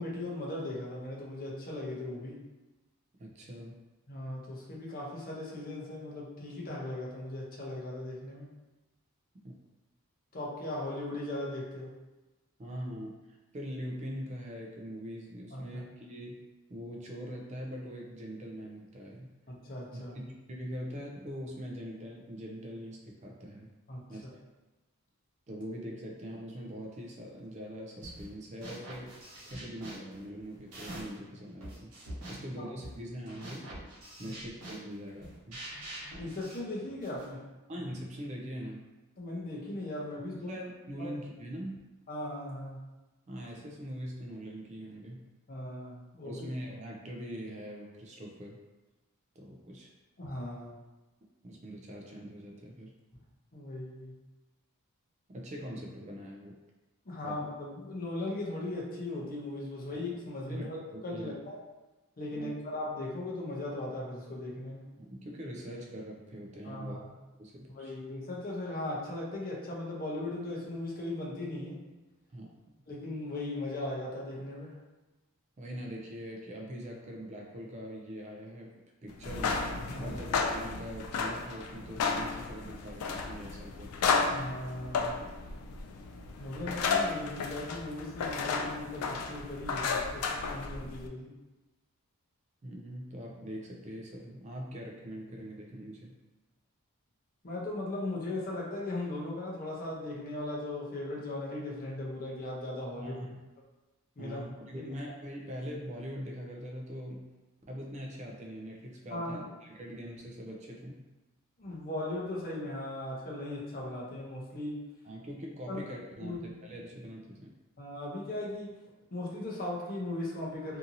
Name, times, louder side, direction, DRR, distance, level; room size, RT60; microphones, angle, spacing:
voice 1, 0.0-2.4 4.1-8.5 10.3-11.9 15.5-15.6 19.5-20.1 23.9-24.0 32.6-32.7 34.2-34.3 36.2-37.4 39.2-40.5 41.0-41.1 42.1-42.8 45.5-46.4 50.2-50.7 53.5-54.1 57.0-61.6 62.2-64.8 66.6-67.1 67.7-71.8 72.9-74.7 79.9-80.2 84.3-85.1 86.4-91.3 97.4-103.1 104.2-104.4 104.7-104.9 109.1-109.5 111.6-114.8 115.7-115.8 116.2-116.4 117.8-118.7 119.1-120.8, left 1 dB, 40° left, -4 dB, 0.6 m, -38 dB
voice 2, 3.2-3.8 9.4-9.5 12.6-19.3 19.9-23.7 24.1-24.4 25.5-31.9 32.3-33.7 34.2-35.6 37.7-38.8 40.4-41.9 43.3-45.3 46.2-48.6 49.4-49.9 51.4-52.9 55.3-56.6 57.2-57.4 59.9-60.0 60.5-61.4 62.3-62.5 65.0-67.0 67.4-67.9 72.3-72.5 75.6-79.6 80.0-83.9 85.0-85.3 92.6-96.1 102.9-103.4 104.2-107.3 107.7-111.0 115.0-117.5, equal, 30° right, -1 dB, 0.3 m, -42 dB
sound 1, 28.0-28.3 28.6-31.2 31.6-37.3, right 1 dB, 85° right, 1.0 m, -45 dB
sound 2, 79.2-91.1, left 4 dB, 75° left, 0.3 m, -33 dB
2.7 x 2.6 x 2.6 m, 1.1 s
head